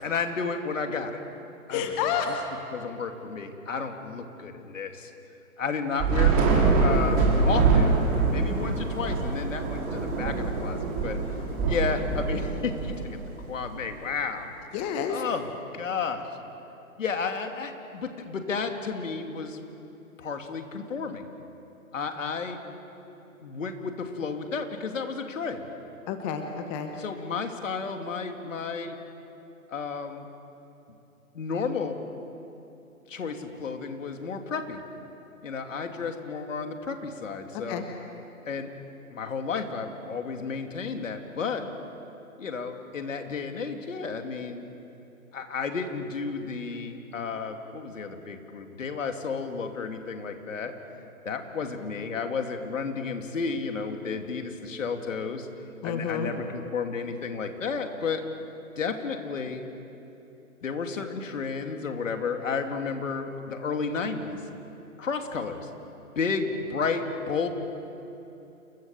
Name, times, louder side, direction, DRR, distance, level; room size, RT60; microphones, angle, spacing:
voice 1, 0.0-1.2 1.7-2.2 2.7-5.1 5.6-8.0 8.3-11.4 11.7-13.2 13.5-14.5 15.1-15.5 15.7-16.2 17.0-19.6 20.2-21.3 21.9-22.6 23.4-25.7 27.0-29.0 29.7-30.3 31.3-32.0 33.1-34.8 35.4-37.8 38.4-38.7 39.1-41.7 42.4-44.6 45.3-50.7 51.2-55.5 55.8-58.2 58.8-59.6 60.6-64.4 65.0-65.7 66.1-67.5, left 5 dB, 60° left, 5 dB, 2.8 m, -32 dB
voice 2, 1.7-2.4 14.7-15.2 26.1-26.9 37.7-37.8 55.8-56.3, left 7 dB, 15° left, 5 dB, 0.9 m, -29 dB
Thunder / Rain, 6.0-13.5, right 4 dB, 20° right, 4.6 m, -24 dB
29.0 x 21.5 x 7.2 m, 2.9 s
figure-of-eight pair, 140°, 43 cm